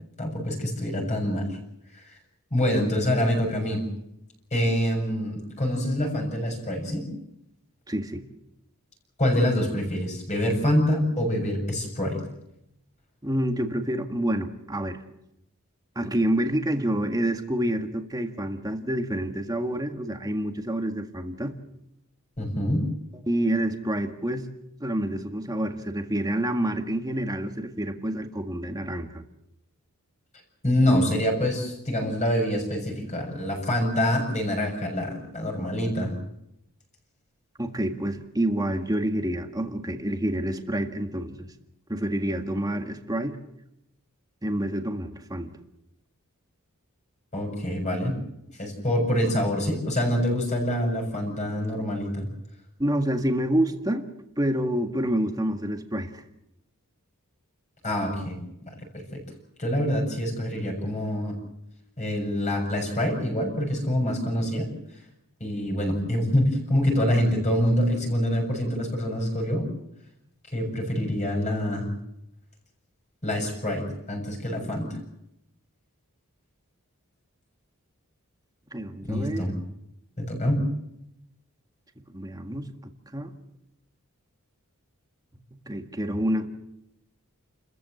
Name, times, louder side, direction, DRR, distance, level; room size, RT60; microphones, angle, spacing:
voice 1, 0.2-1.5 2.0-2.1 2.5-3.8 4.5-7.1 9.2-12.3 22.4-22.8 30.6-36.1 47.3-48.2 48.6-52.3 57.8-58.4 58.9-59.2 59.6-61.3 62.0-64.7 65.4-69.6 70.5-71.9 73.2-74.9 79.0-79.5 80.2-80.7, equal, 35° left, 1 dB, 6.9 m, -25 dB
voice 2, 7.9-8.2 13.2-15.0 16.0-21.5 23.3-24.5 24.8-29.2 37.6-41.5 41.9-43.4 44.4-45.5 52.8-54.1 54.4-56.2 78.7-79.4 82.1-83.3 85.7-86.5, right 1 dB, 15° right, 6 dB, 1.8 m, -28 dB
30.0 x 14.5 x 8.0 m, 0.83 s
head